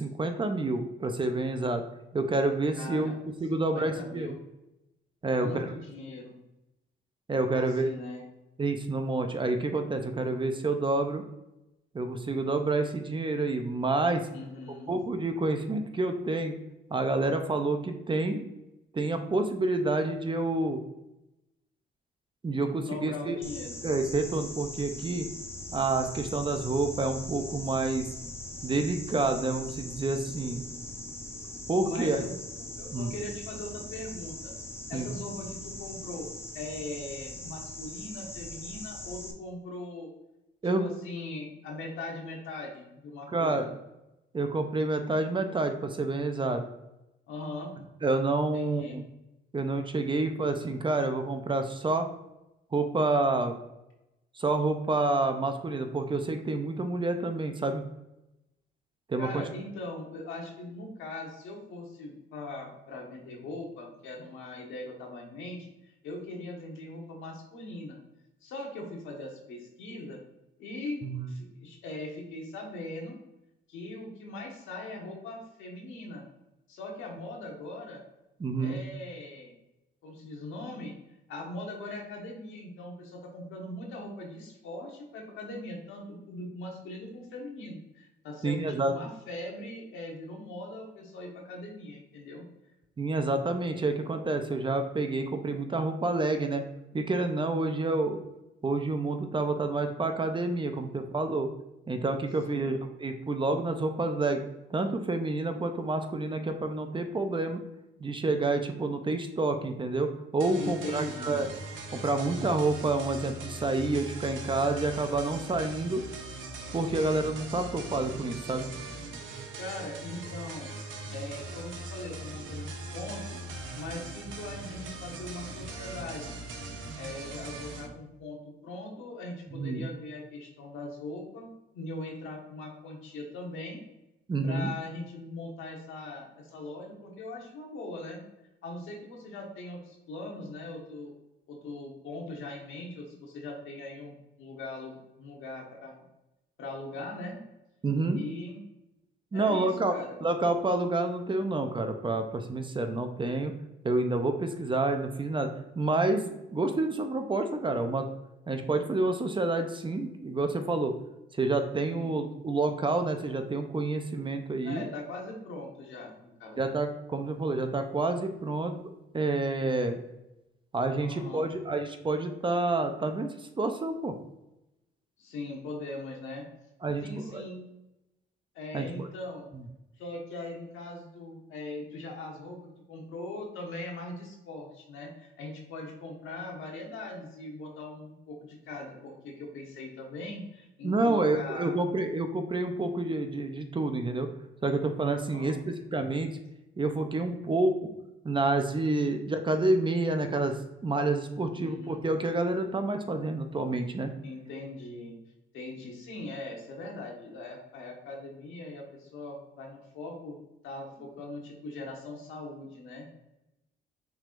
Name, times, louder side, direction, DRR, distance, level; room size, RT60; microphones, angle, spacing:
voice 1, 0.0-1.8 2.1-3.1 3.4-4.4 5.2-5.7 7.3-7.9 8.6-11.2 11.9-14.3 14.9-16.5 16.9-18.5 18.9-20.8 22.4-23.4 23.8-25.3 25.7-28.1 28.6-30.6 31.7-32.2 32.9-33.1 34.9-35.1 40.6-40.9 43.3-43.7 44.3-46.6 48.0-49.0 49.5-52.1 52.7-53.5 54.4-57.8 59.1-59.3 71.0-71.3 78.4-78.8 88.4-88.9 93.0-96.6 96.9-98.2 98.6-101.5 101.9-104.4 104.7-107.6 108.0-111.5 111.9-116.0 116.7-118.7 129.5-129.8 134.3-134.7 147.8-148.2 149.3-150.0 150.2-153.5 153.8-155.5 155.7-158.1 158.5-160.9 161.3-164.8 166.6-168.8 169.1-170.0 170.7-174.1 176.8-177.4 178.7-179.1 190.8-194.3 194.6-196.3 196.8-197.9 198.2-204.1, right 2 dB, 25° right, 7 dB, 0.6 m, -28 dB
voice 2, 2.8-3.1 3.5-4.4 5.2-6.3 7.5-8.2 14.3-14.9 22.6-23.8 31.8-32.3 32.8-34.5 34.9-36.3 36.5-40.1 40.6-43.7 47.3-47.8 48.5-49.0 59.2-68.0 68.4-70.2 70.6-71.0 71.3-73.2 73.7-76.2 76.7-78.0 78.6-79.5 80.0-80.9 81.3-92.5 102.5-102.8 110.6-111.4 119.6-120.7 121.1-123.4 123.7-126.4 127.0-131.5 131.7-133.8 134.4-138.2 138.6-141.2 141.5-146.0 146.6-147.4 148.1-148.6 149.3-150.2 161.9-162.2 164.6-166.6 171.0-171.5 175.2-176.4 177.0-177.7 178.5-179.5 180.0-191.8 195.2-195.6 201.3-202.0 204.2-205.1 205.5-213.1, left 2 dB, 85° left, 0 dB, 1.3 m, -40 dB
sound 1, 23.4-39.3, left 2 dB, 10° left, 0.7 m, -41 dB
sound 2, 110.4-127.9, right 2 dB, 80° right, 0.8 m, -40 dB
6.0 x 3.5 x 2.5 m, 0.92 s
cardioid pair, 90°, 20 cm